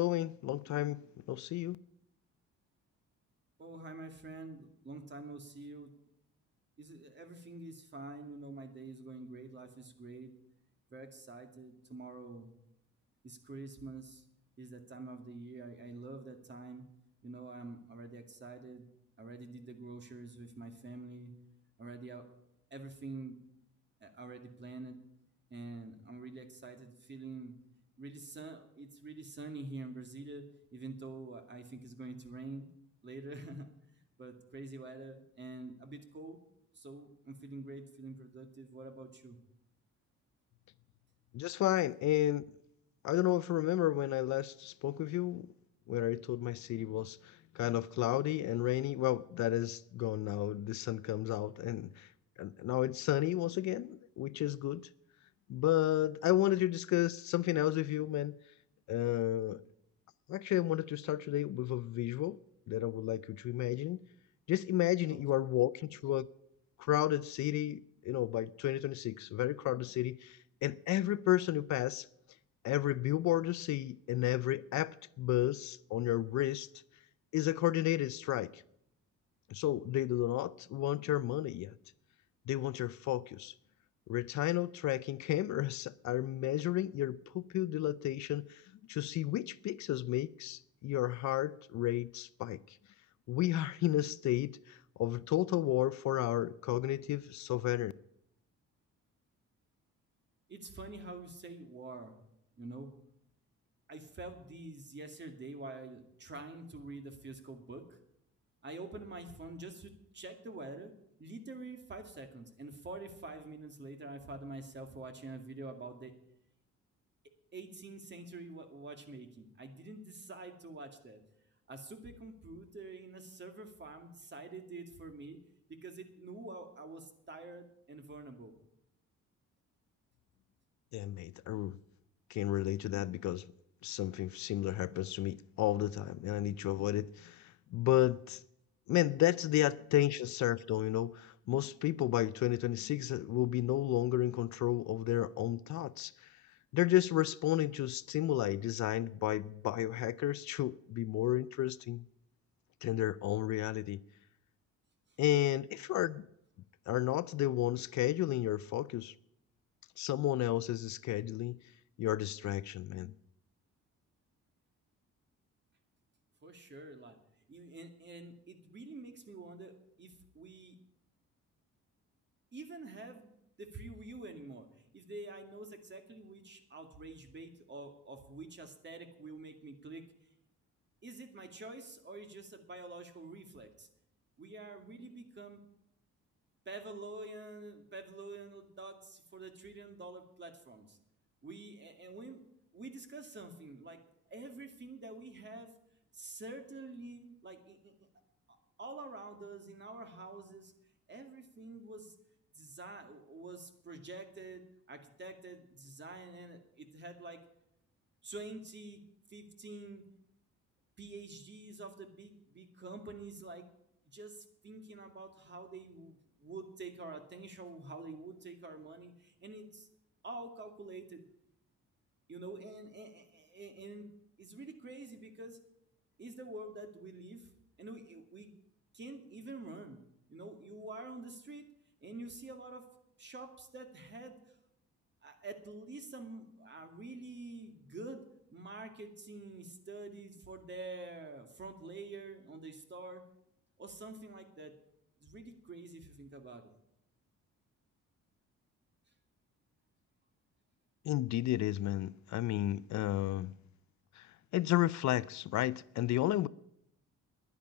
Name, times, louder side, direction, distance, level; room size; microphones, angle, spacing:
voice 1, 0.0-1.8 41.3-42.4 43.0-45.5 45.9-52.1 52.4-54.9 55.5-58.4 58.9-59.6 60.3-62.4 62.7-64.0 64.5-66.3 66.8-72.1 72.6-76.7 77.3-78.6 79.5-81.8 82.5-83.5 84.1-88.6 88.9-92.8 93.3-97.9 130.9-131.8 132.3-133.4 133.8-138.4 138.9-146.4 146.7-152.1 152.8-154.0 155.2-156.3 156.9-159.1 160.0-161.6 162.0-163.1 251.0-253.5 254.1-256.5, left 14 dB, 70° left, 0.5 m, -32 dB
voice 2, 3.6-5.9 6.8-10.3 10.9-12.5 13.2-14.2 14.6-16.8 17.2-18.9 19.2-21.3 21.8-22.3 22.7-23.4 24.0-25.0 25.5-27.5 28.0-30.4 30.7-32.7 33.0-33.7 33.9-36.4 36.7-39.4 65.1-65.2 100.5-102.2 102.6-102.9 103.9-108.0 108.6-110.9 111.2-116.1 117.5-121.2 121.7-125.4 125.7-128.5 155.1-155.2 166.4-167.2 167.5-170.8 172.5-174.7 174.9-180.0 181.0-183.9 184.4-185.6 186.7-191.0 191.4-192.4 192.7-194.0 194.3-195.7 196.1-197.9 198.5-200.7 201.1-202.1 202.6-207.4 208.2-209.0 209.3-210.0 211.0-213.7 214.1-219.9 220.2-221.2 222.3-224.1 224.4-225.6 226.2-227.5 227.8-228.5 228.9-230.0 230.3-231.6 232.0-232.9 233.2-234.6 235.2-238.2 238.5-243.2 243.8-244.7 245.2-246.7, right 2 dB, 35° right, 2.3 m, -47 dB
11.0 x 10.0 x 8.7 m
cardioid pair, 90°, 30 cm